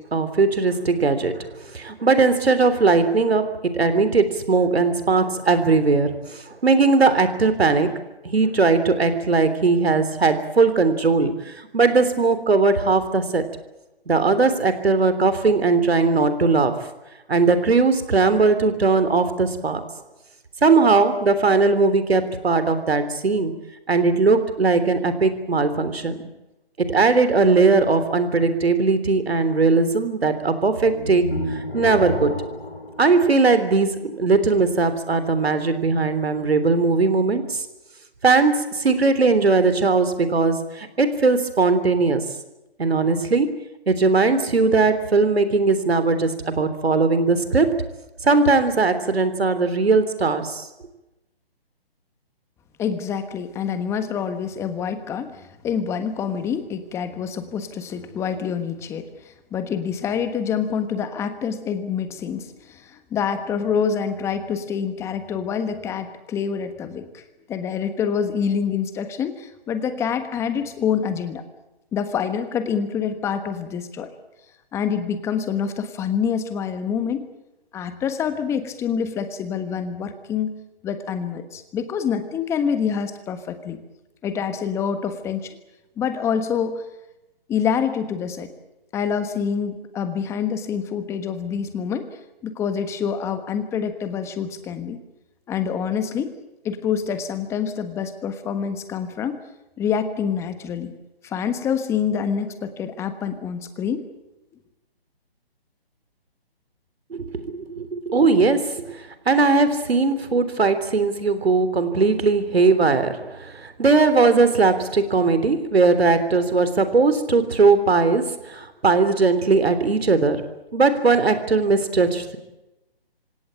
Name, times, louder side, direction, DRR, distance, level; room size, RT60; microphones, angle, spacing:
voice 1, 0.1-7.9 8.3-13.4 14.1-16.8 17.3-19.8 20.6-23.5 23.9-26.1 26.8-31.2 31.5-32.3 33.0-37.7 38.2-42.2 42.8-43.5 43.9-47.7 48.2-50.7 107.1-120.4 120.7-122.4, right 4 dB, 80° right, 11 dB, 3.5 m, -19 dB
sound 1, 30.8-34.0, left 1 dB, 90° left, 5.3 m, -31 dB
voice 2, 52.8-71.4 71.9-74.1 74.7-77.3 77.7-80.6 80.8-83.8 84.2-85.6 86.0-86.8 87.5-88.5 88.9-92.1 92.4-95.0 95.5-96.4 96.6-99.4 99.8-100.9 101.2-104.0, left 7 dB, 10° left, 10 dB, 1.3 m, -26 dB
26.5 x 17.5 x 8.9 m, 0.97 s
hypercardioid pair, 150°, 30 cm